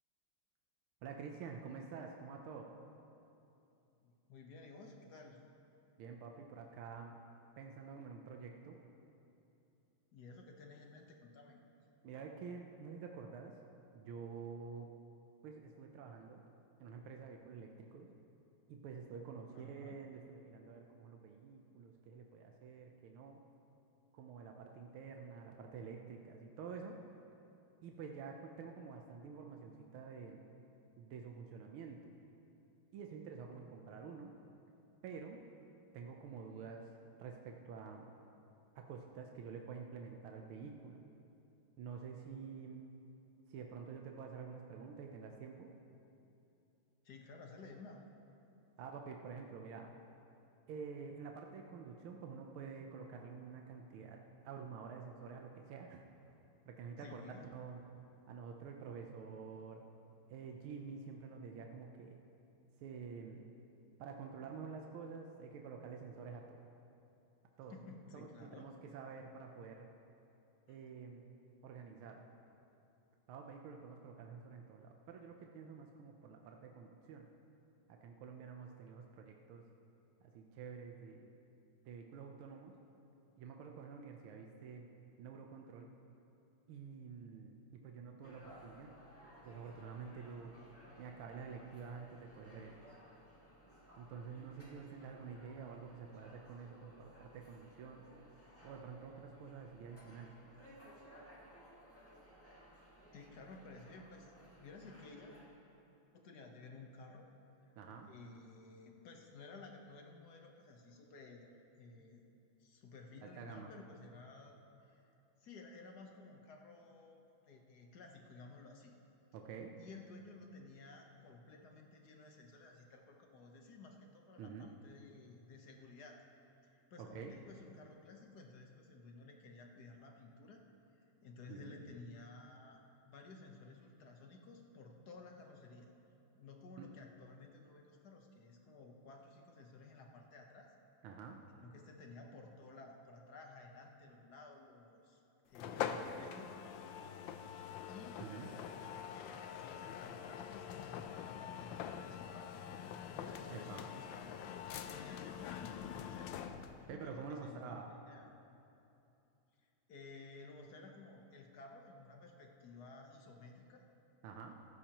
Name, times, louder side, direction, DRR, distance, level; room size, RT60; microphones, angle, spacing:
voice 1, 1.0-2.7 6.0-7.2 7.6-8.8 12.0-13.6 13.9-14.9 15.4-16.4 16.8-18.1 18.7-23.4 24.1-27.0 27.8-30.5 31.0-32.1 32.9-34.3 35.0-35.4 35.9-36.9 37.2-38.1 38.7-41.0 41.8-42.9 43.5-45.7 48.8-49.9 50.7-56.4 56.6-57.2 57.5-57.8 58.3-59.8 60.3-62.2 62.8-63.4 64.0-66.6 67.6-67.8 68.1-69.9 70.7-71.2 71.6-72.3 73.3-77.3 77.9-79.6 80.2-81.3 81.8-82.7 83.4-84.9 85.2-85.9 86.7-88.9 89.4-90.6 91.0-92.8 94.0-98.1 98.6-100.3 107.8-108.1 113.2-113.7 119.3-119.7 124.4-124.7 127.0-127.3 131.5-131.8 136.8-136.9 141.0-141.4 148.2-148.5 153.5-153.8 156.9-157.9 164.2-164.6, right 5 dB, 85° right, 2 dB, 1.6 m, -49 dB
voice 2, 4.0-5.4 10.1-11.6 19.5-20.0 47.0-48.0 57.0-57.4 67.7-68.7 70.7-70.8 103.1-104.3 104.6-105.5 106.1-107.3 107.6-107.7 108.1-111.5 111.7-112.2 112.6-114.6 114.8-115.0 115.4-119.0 119.8-126.3 126.7-130.6 131.0-135.9 136.3-140.7 141.5-145.2 145.5-146.5 147.9-152.5 153.1-156.3 156.8-158.3 159.9-163.8, left 3 dB, 55° left, 2 dB, 1.4 m, -55 dB
sound 1, 88.2-105.5, equal, 5° left, 1.7 m, -60 dB
sound 2, 145.5-156.8, left 8 dB, 75° left, 1.3 m, -45 dB
15.0 x 14.5 x 3.0 m, 2.8 s
omnidirectional pair, 2.3 m